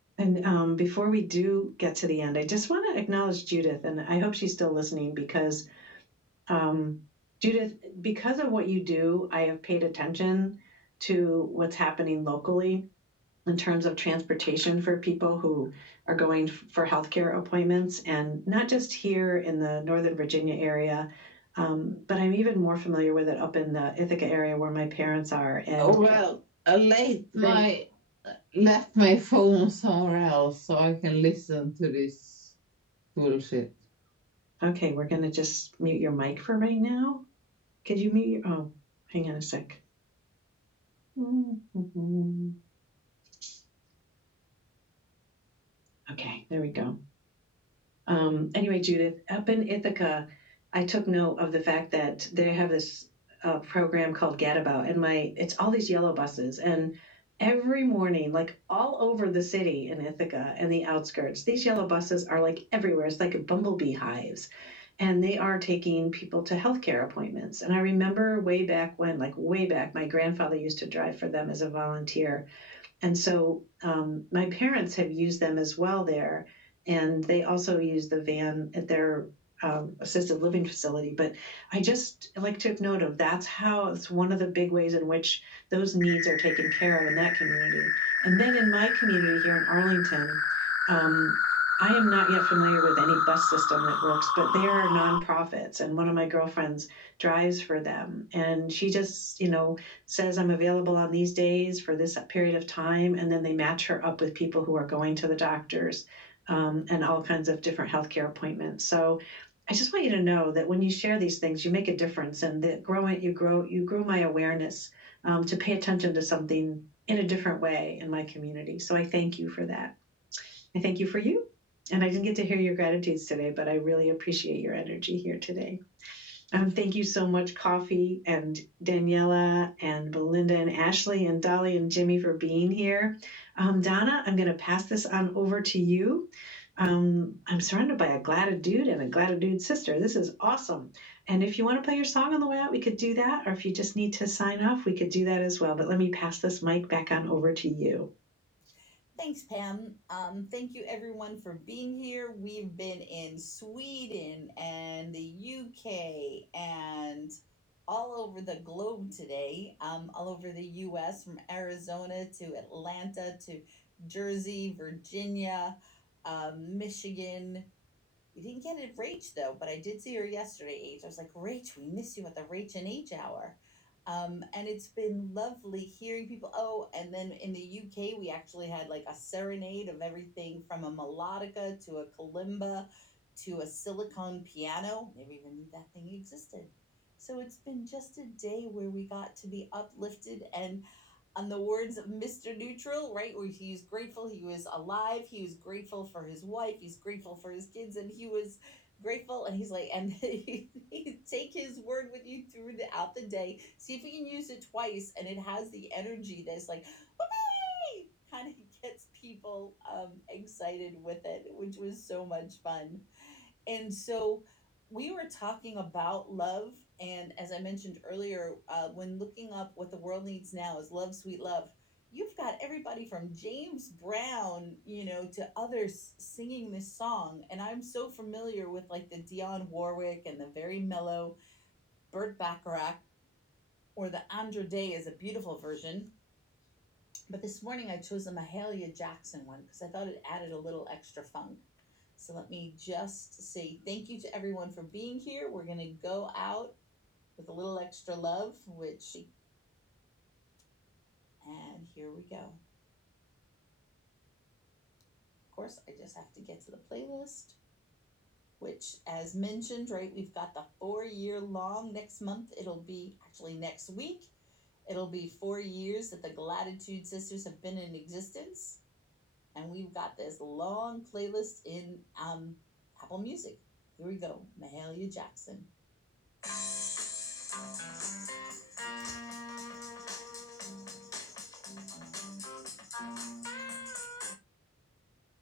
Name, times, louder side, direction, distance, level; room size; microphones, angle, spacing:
voice 1, 0.2-6.0 6.5-7.0 7.4-10.6 11.0-12.8 13.5-25.9 27.4-27.6 34.6-37.2 37.8-38.7 39.1-39.8 41.2-42.5 43.4-43.6 46.1-47.0 48.1-50.3 50.7-53.0 53.4-57.1 57.4-76.4 76.9-79.3 79.6-82.1 82.3-91.4 91.8-116.8 117.1-119.9 120.3-121.4 121.9-148.1, equal, 45° right, 1.3 m, -28 dB
voice 2, 25.8-26.4 26.7-27.8 28.2-32.1 33.2-33.7, right 2 dB, 75° right, 0.7 m, -23 dB
sound 1, 86.0-95.2, left 8 dB, 85° left, 0.6 m, -26 dB
voice 3, 148.7-157.4 157.9-166.0 166.2-167.6 168.3-183.1 183.4-186.7 187.2-200.6 200.9-208.9 209.2-214.4 214.9-221.7 222.1-231.6 232.1-233.0 234.0-236.1 237.3-241.6 242.2-246.7 247.5-249.2 251.4-252.6 255.6-257.4 258.6-264.2 264.8-268.7 269.5-272.6 273.0-273.5 274.0-275.7 276.4-284.3, left 1 dB, 15° left, 0.9 m, -40 dB
4.6 x 3.0 x 3.1 m
head